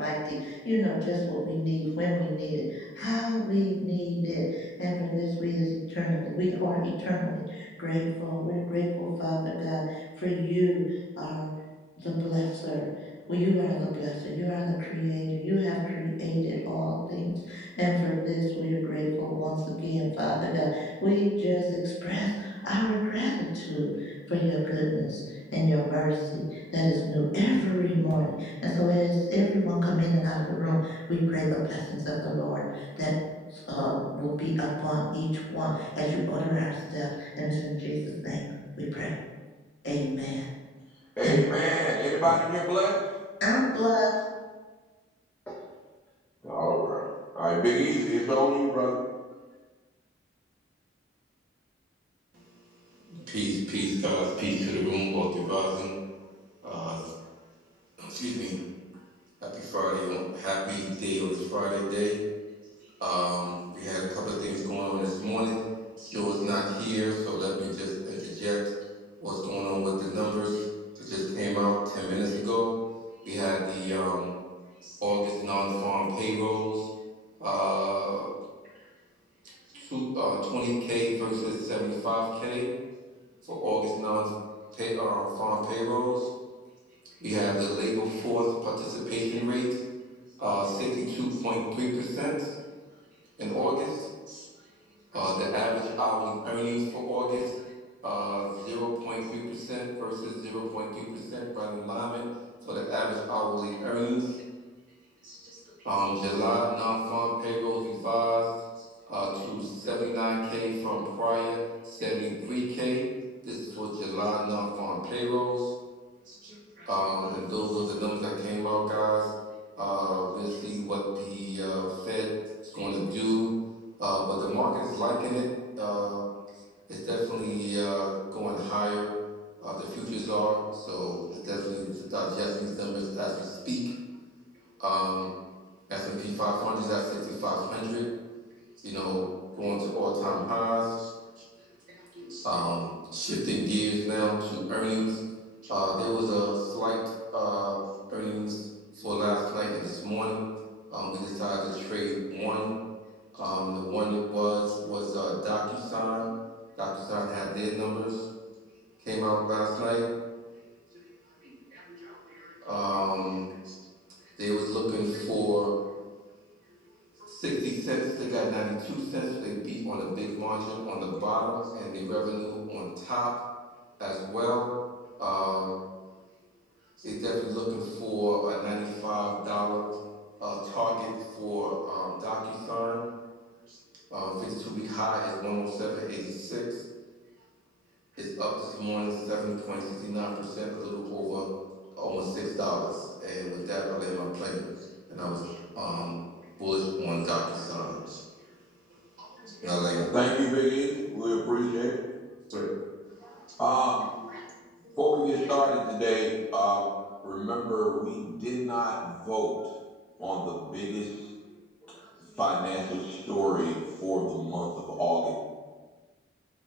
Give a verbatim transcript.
like it, you know, just what we need, when we need it, how we need it. And for this, we is eternally, we are eternally grateful. We're grateful, Father God, for you are the blesser. Well, you are the blesser. You are the creator. You have created all things. And for this, we are grateful once again, Father God. We just express our gratitude for your goodness and your mercy that is new every morning. And so as everyone come in and out of the room, we pray the blessings of the Lord that uh, will be upon each one as you order our steps. And it's in Jesus' name we pray. Amen. Amen. Anybody in here blessed? I'm blessed. All right. All right, Big Easy, it's on you, brother. Peace, peace, God's peace to the room, both of us. Uh, excuse me. Happy Friday, happy day on this Friday day. Um, we had a couple of things going on this morning. Joe is not here, so let me just interject what's going on with the numbers that just came out ten minutes ago. We had the um, August non-farm payrolls, uh, two, uh, twenty K versus seventy-five K for August non-pay, uh, farm payrolls. We have the labor force participation rate, uh, sixty-two point three percent in August. Uh, the average hourly earnings for August, uh, zero point three percent versus zero point three percent, right in alignment for the average hourly earnings. Um, July non-farm payrolls revised uh, to seventy-nine K from prior seventy-three K. This is for July non-farm payrolls. Um, and those are the numbers that came out, guys. Uh, we'll see what the uh, Fed is going to do. Uh, but the market is liking it. Uh, it's definitely uh, going higher. Uh, the futures are. So it's definitely digesting these numbers as we speak. Um, S and P five hundred is at sixty-five hundred. You know, going to all-time highs. Um, shifting gears now to earnings. Uh, there was a slight uh, earnings for last night and this morning. Um, we decided to trade one. Um, the one it was was uh, DocuSign. DocuSign had their numbers. Came out last night. Um, they was looking for sixty cents. They got ninety-two cents. They beat on a big margin on the bottom and the revenue on top as well. Um, they're definitely looking for a ninety-five dollars uh, target for um, DocuSign. Um, fifty-two week high is one oh seven eighty-six. It's up this morning seven point six nine percent, a little over almost six dollars. And with that, I laid my plane, and I was um, bullish on DocuSign. Thank you, Big E. We appreciate it. Um, before we get started today, um, remember we did not vote on the biggest financial story for the month of August.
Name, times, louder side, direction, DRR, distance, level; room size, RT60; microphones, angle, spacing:
voice 1, 0.0-11.5 12.0-33.1 33.5-38.4 38.8-39.1 39.8-40.5 41.2-41.4 43.4-44.1, equal, 70° left, -6 dB, 0.8 m, -28 dB
voice 2, 41.2-43.1 46.5-47.0 47.4-49.0 199.4-199.7 200.1-202.0 203.2-204.1 205.0-206.9 207.2-209.5 210.2-211.3 211.8-215.3, equal, 10° left, -9 dB, 0.4 m, -27 dB
voice 3, 53.1-55.9 56.6-57.1 58.0-58.6 59.4-62.2 62.8-65.6 66.0-68.6 69.2-70.7 70.9-72.7 73.2-74.3 74.8-76.9 77.4-78.3 79.4-82.7 83.4-84.3 84.8-86.3 87.2-89.8 90.4-92.5 93.4-94.5 94.8-94.9 95.1-97.6 98.0-102.3 102.6-104.4 105.2-113.1 113.4-115.7 116.3-119.3 119.8-122.3 122.6-123.5 124.0-125.5 125.8-126.3 126.9-129.1 129.6-133.9 134.8-135.3 135.9-138.1 138.8-141.4 141.9-145.2 145.6-147.8 148.1-148.7 148.9-150.4 150.9-152.7 153.3-156.3 156.8-158.3 159.0-160.0 161.4-163.8 164.4-165.7 166.7-166.8 167.2-173.3 174.0-174.7 175.2-175.8 177.0-179.9 180.4-183.1 183.7-183.8 184.1-186.8 188.1-191.5 192.0-194.7 195.1-196.2 196.6-198.2 199.2-200.1 202.5-202.7 203.2-203.3 204.2-204.5 204.8-204.9 205.4-205.5, equal, 50° right, -6 dB, 0.7 m, -30 dB
2.5 x 2.0 x 3.1 m, 1.3 s
head